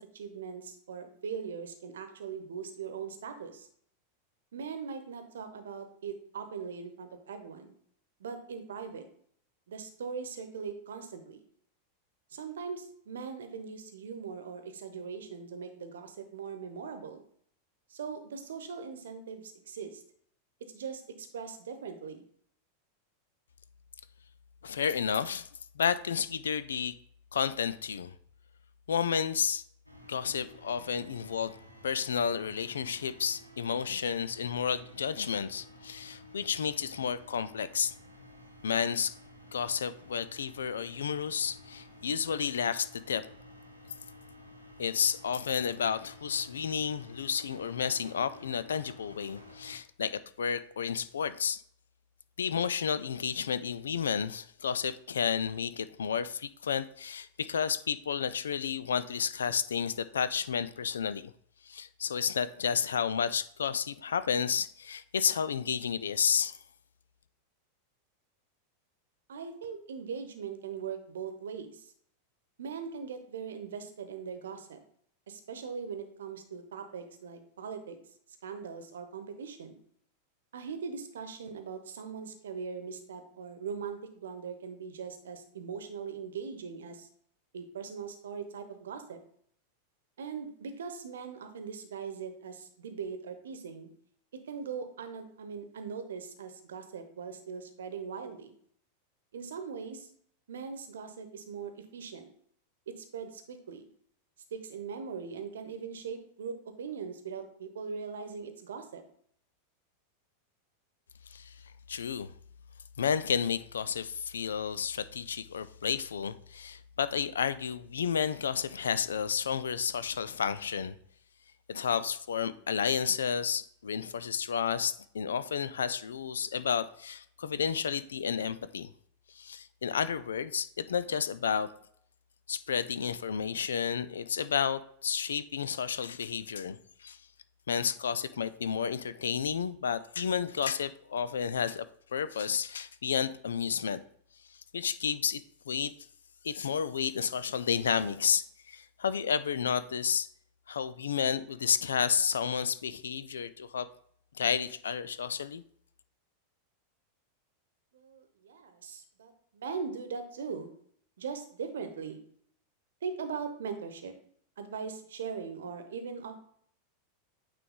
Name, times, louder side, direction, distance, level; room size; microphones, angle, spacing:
voice 1, 0.0-3.7 4.5-7.7 8.2-9.0 9.7-11.4 12.3-17.2 17.9-20.0 20.6-22.2 69.3-71.9 72.6-74.8 75.3-78.0 78.4-79.8 80.5-87.1 87.5-89.2 90.2-93.9 94.3-98.6 99.3-100.1 100.5-102.3 102.9-103.8 104.5-109.0 157.9-160.7 161.2-162.2 163.0-164.1 164.6-166.4, right 6 dB, 65° right, 1.0 m, -40 dB
voice 2, 24.6-25.5 25.7-26.9 27.3-28.1 28.9-29.6 30.1-31.6 31.8-37.9 38.6-39.1 39.5-43.3 44.8-51.6 52.4-61.3 61.6-66.6 111.3-111.5 111.9-112.3 113.0-121.0 121.7-128.9 129.3-131.7 132.5-137.2 137.7-141.8 142.1-144.0 144.7-145.9 146.4-150.3 150.7-153.9 154.3-155.6, left 7 dB, 65° left, 0.4 m, -31 dB
sound 1, 29.8-49.8, left 1 dB, 90° left, 0.9 m, -53 dB
9.0 x 3.3 x 3.8 m
figure-of-eight pair, 90°, 0 cm